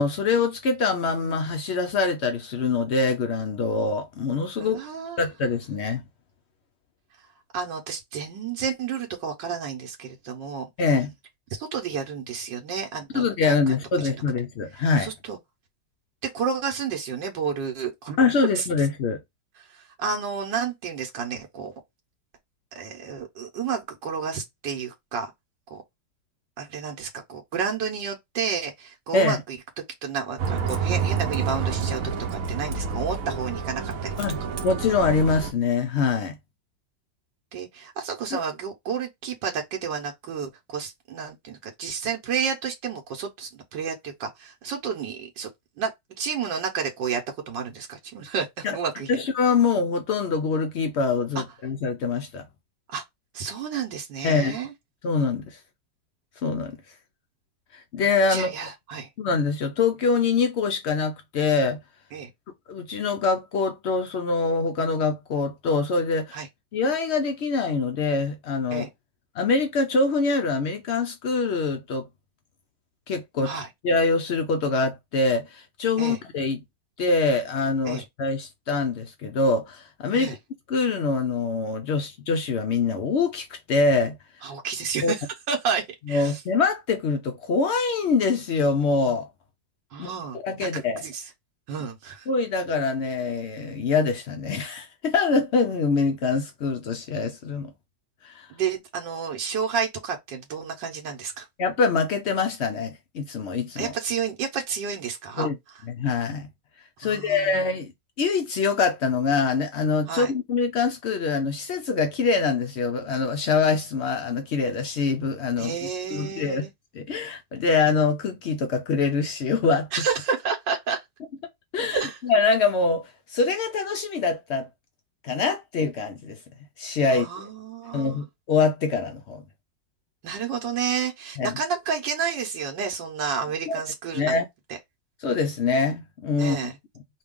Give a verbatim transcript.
それをつけたまんま走らされたりするので、グラウンドを。ものすうごくかわ。ったですね。あの、私、全然ルールとかわからないんですけれども、ええ。外でやるんですよね。あの、外でやるんです。体育館とそうです、かじゃなくて。そうです。はい。そうすると、で、転がすんですよね、ボール。転あ、そうです、そうでがす。す。あの、なんていうんですかね、こう、えーう、うまく転がすっていうか、こう、あれなんですか、こう、グラウンドによって、こう、うまええ。くいくときとな、なんかこう、変変な風にバウンドしちゃうときとかってないんですか？思った方に行かなかったりとか。もちろんありますね。はい。で、朝子さんはゴゴールキーパーだけではなく、こう、すなんていうのか、実際にプレイヤーとしても、こう、外、プレイヤーっていうか、外に、そ、な、チームの中でこうやったこともあるんですか？チームの中でいや、うまくいかない。私はもうほとんどゴールキーパーをずっとあ、やらされてました。あ、そうなんですええ。ね。そうなんです。そうなんです。で、あの、じゃあ、いや、はい。そうなんですよ。東京にに校しかなくて、ええ、うちの学校とその他の学校と、それではい。試合ができないので、あの、ええ、アメリカ、調布にあるアメリカンスクールと結構はい。試合をすることがあって、調布まええ、で行って、あの、試ええ、合したんですけど、アメリカンええ。スクールのあの、女子、女子はみんな大きくて、あ、大きいですよね。はい。もう迫ってくると怖いんですよ、もう。見たうん。だけなんか、で。うん。すごいだからね、嫌でしたね。アメリカンスクールと試合するの。で、あの、勝敗とかってどんな感じなんですか？やっぱり負けてましたね。いつもいつも。やっぱ強い、やっぱ強いんですか？そうですね。はい。それあで、唯一良かったのが、ね、あの、あー、はい。超アメリカンスクール、あの、施設が綺麗なんですよ。あの、シャワー室も、あの、綺麗だし、ぶ、あの、綺麗だし。へえ。で、あの、クッキーとかくれるし、終わって。まあなんかもう、それが楽しみだったかなっていう感じですね。試合で。その、あ終わってからの方が。あ、なるほどね。なね。かなか行けないですよね。そんなアメリカンスクールなんね。て。そうですね。うん。ねえ。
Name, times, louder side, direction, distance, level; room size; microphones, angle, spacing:
voice 1, 0.0-4.8 5.2-6.0 10.8-11.1 13.1-15.1 18.2-19.2 29.1-29.4 34.2-34.4 34.6-36.4 38.3-38.4 48.6-48.8 49.1-52.5 54.2-54.6 55.0-55.6 56.4-56.8 57.7-58.5 59.2-61.8 62.7-66.4 66.7-68.9 69.4-72.1 73.1-73.5 73.8-76.6 77.0-80.3 80.7-84.2 85.0-85.1 86.1-89.3 90.0-90.1 90.4-91.0 92.3-97.7 98.2-98.5 101.6-103.9 105.4-105.5 105.9-106.5 107.0-107.9 108.2-116.7 116.9-119.9 121.7-122.0 122.3-124.7 125.2-126.4 126.8-127.5 127.9-129.4 131.4-131.6 133.7-133.8 134.1-134.4 135.2-136.6, left 4 dB, 80° left, 0.6 m, -24 dB
voice 2, 4.6-5.3 7.5-10.7 11.5-13.8 14.0-14.1 15.0-15.4 16.2-18.2 18.6-18.7 19.6-21.7 22.7-25.3 25.7-25.8 26.6-29.6 30.0-34.2 37.5-45.5 45.8-45.9 46.2-49.1 52.9-53.0 53.3-54.7 58.3-59.1 62.1-62.3 66.3-66.5 68.7-68.9 73.4-73.7 76.0-76.2 77.8-78.0 80.1-80.3 84.4-86.4 89.9-91.2 91.7-92.3 98.5-101.5 103.8-105.5 107.0-107.5 110.1-110.3 115.6-116.6 119.9-121.0 121.9-122.2 127.1-128.2 130.2-134.4 136.4-136.7, right 6 dB, 85° right, 1.5 m, -30 dB
Bus, 30.4-35.5, right 6 dB, 60° right, 1.0 m, -28 dB
5.2 x 2.3 x 3.5 m
omnidirectional pair, 1.9 m